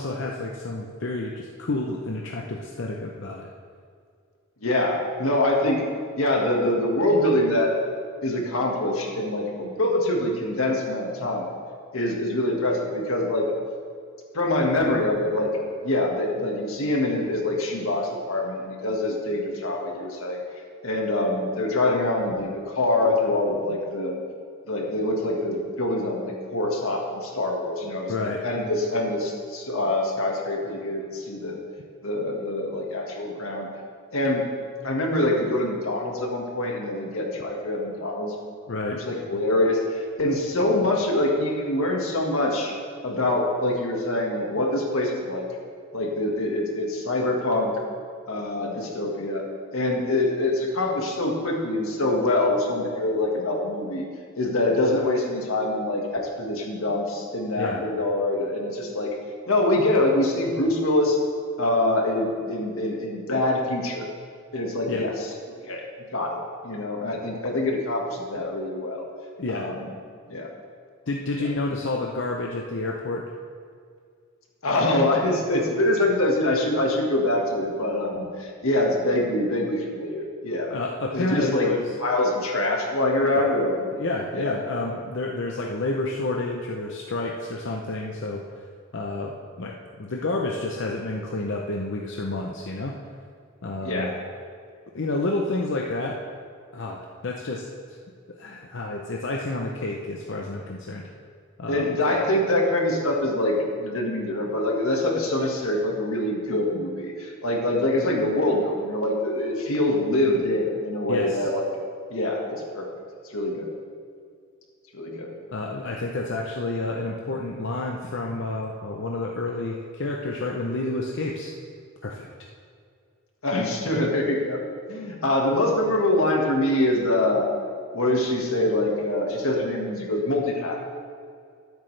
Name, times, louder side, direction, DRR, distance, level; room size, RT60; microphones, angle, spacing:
voice 1, 0.0-3.5 28.1-28.4 38.7-39.0 57.6-57.8 64.9-65.1 69.4-69.7 71.1-73.3 80.7-81.9 83.2-83.4 83.9-88.4 88.9-93.0 93.6-94.1 94.9-96.2 96.7-97.7 98.4-101.0 101.6-102.1 111.1-111.5 115.5-121.5 122.0-122.3, left 2 dB, 60° left, 0 dB, 0.7 m, -29 dB
voice 2, 4.6-5.8 6.2-7.7 8.2-11.5 11.9-13.5 14.3-15.5 15.8-20.4 20.8-24.2 24.7-31.6 32.0-33.7 34.1-34.5 34.8-38.3 38.9-42.7 43.0-45.5 45.9-47.7 48.3-49.4 49.7-54.1 54.3-59.1 59.5-61.2 61.6-64.1 64.5-65.1 65.5-65.8 66.1-69.0 69.5-69.9 70.3-70.5 74.6-80.8 81.1-81.7 82.0-83.8 84.3-84.5 93.8-94.2 101.7-111.7 112.1-112.9 113.3-113.7 114.9-115.3 123.4-124.6 124.9-127.5 127.9-130.8, left 1 dB, 85° left, 0 dB, 1.7 m, -24 dB
13.5 x 8.1 x 3.3 m, 2.2 s
head